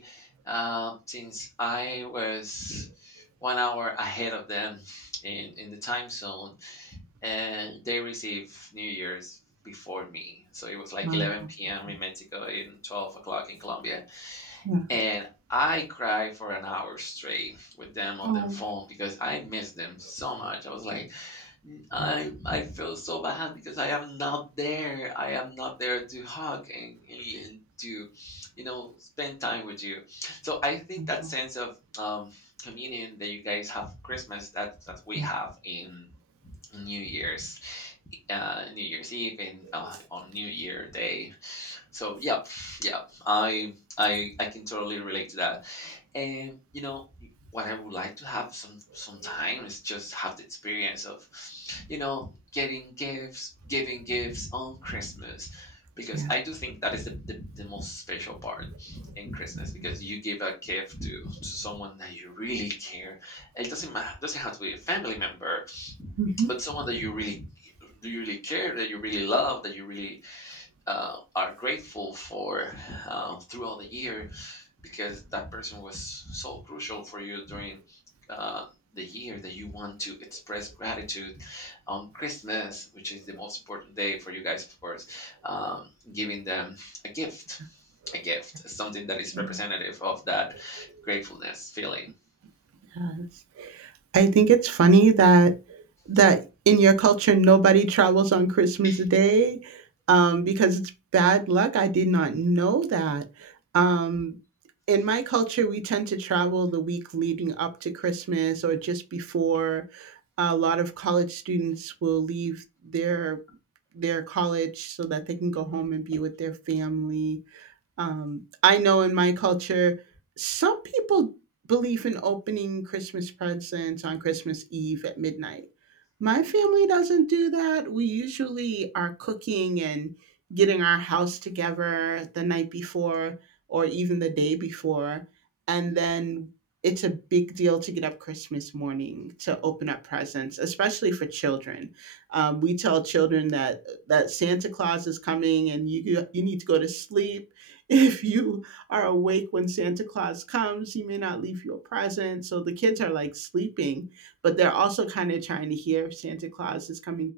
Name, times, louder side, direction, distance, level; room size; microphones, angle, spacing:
voice 1, 0.0-9.4 9.6-14.6 14.9-36.1 36.4-37.9 38.3-47.0 47.5-66.1 66.5-78.0 78.3-78.6 78.9-87.8 88.1-92.1 98.8-99.0 115.7-115.8, left 1 dB, 15° left, 0.7 m, -34 dB
voice 2, 18.2-18.6 22.0-22.1 31.0-31.1 35.2-35.3 49.2-49.4 56.1-56.3 66.2-66.5 73.8-73.9 89.3-89.5 91.0-91.1 92.9-93.3 93.6-99.8 100.1-104.4 104.9-113.4 113.9-117.7 118.0-120.0 120.4-121.3 121.7-125.6 126.2-130.1 130.5-133.3 133.7-135.2 135.7-136.5 136.8-154.1 154.4-157.3, right 5 dB, 70° right, 0.3 m, -24 dB
3.0 x 2.3 x 2.2 m
head